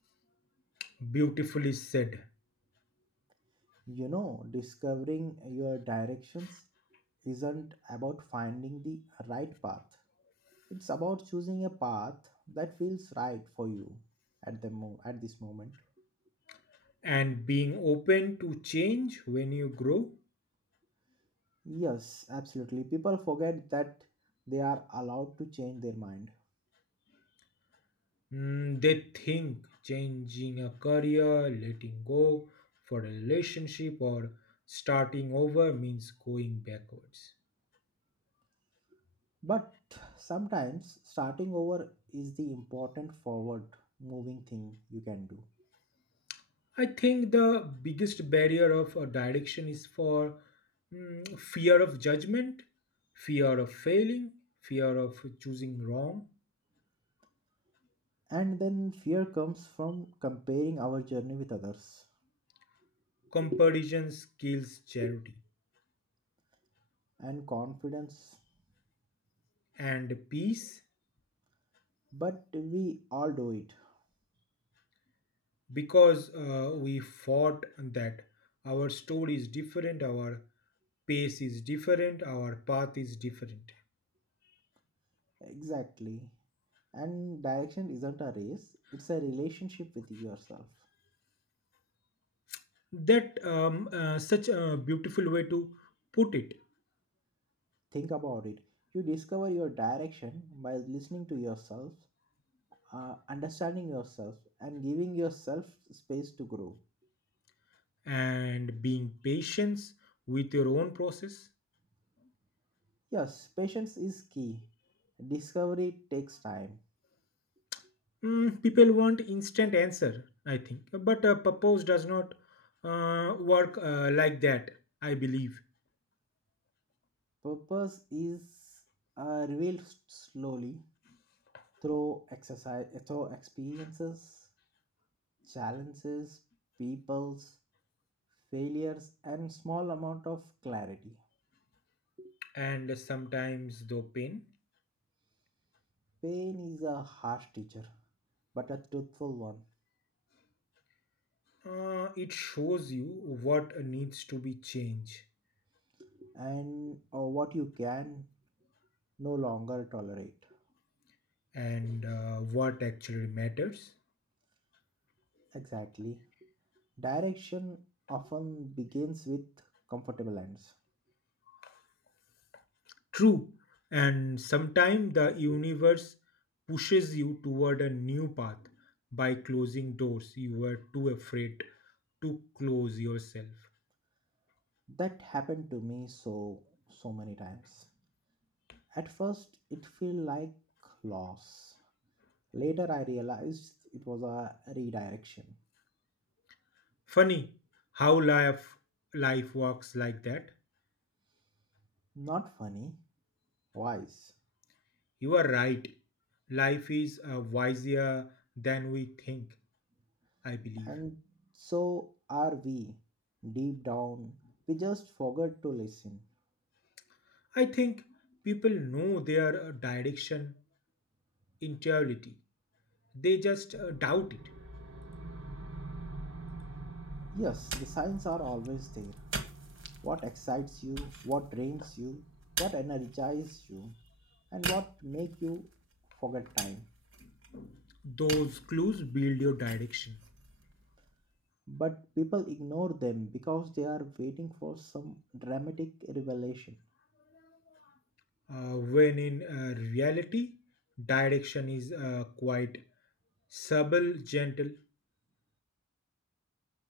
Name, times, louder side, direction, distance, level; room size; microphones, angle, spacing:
voice 1, 1.0-2.2 17.0-20.1 28.3-32.5 32.9-34.3 34.7-36.8 37.1-37.3 46.8-50.4 50.9-52.6 53.2-54.3 54.6-56.3 63.3-65.2 69.8-70.8 75.7-78.1 78.6-80.4 81.1-83.6 92.9-95.7 96.2-96.5 108.1-109.9 110.3-111.4 117.7-117.8 118.2-122.3 122.8-124.7 125.0-125.6 142.5-144.4 151.6-155.2 161.5-163.9 173.1-173.5 173.9-176.1 176.7-178.6 179.1-181.7 182.2-183.5 197.1-197.5 198.0-198.7 199.1-200.5 205.2-205.9 206.5-208.3 208.6-209.5 210.4-210.9 217.5-218.0 218.4-220.5 221.6-222.3 223.1-224.4 237.5-237.7 238.0-240.2 248.5-250.6 251.0-252.8 253.5-254.8, left 3 dB, 45° left, 0.7 m, -30 dB
voice 2, 3.9-6.6 7.3-9.8 10.7-12.1 12.5-14.0 14.4-15.7 21.6-23.9 24.5-26.3 39.4-39.6 39.9-41.9 42.1-43.6 44.0-45.4 58.3-62.0 63.5-63.6 65.0-65.1 67.2-68.4 72.1-73.9 85.4-86.3 86.9-88.7 88.9-90.7 97.9-98.6 98.9-101.9 102.9-104.3 104.6-106.8 113.1-114.6 115.2-116.8 127.4-128.4 129.2-130.8 131.8-134.4 135.5-136.4 136.8-137.5 138.5-141.1 142.2-142.3 146.2-147.9 148.6-149.6 156.2-158.2 159.2-160.3 165.5-166.2 167.0-167.8 168.1-169.4 169.9-170.7 175.5-175.6 184.9-186.6 186.9-187.8 188.9-189.4 189.7-190.5 190.8-191.7 192.5-195.4 202.2-202.9 203.7-204.3 210.8-211.1 211.5-212.9 213.4-214.3 214.7-216.2 227.3-229.1 230.0-232.2 232.6-233.9 234.5-235.6 236.2-236.8 241.7-246.7, right 1 dB, 20° right, 0.5 m, -36 dB
sound 1, 223.7-233.8, right 2 dB, 80° right, 1.5 m, -46 dB
sound 2, 227.4-241.4, right 4 dB, 65° right, 1.5 m, -44 dB
7.4 x 6.4 x 7.7 m
head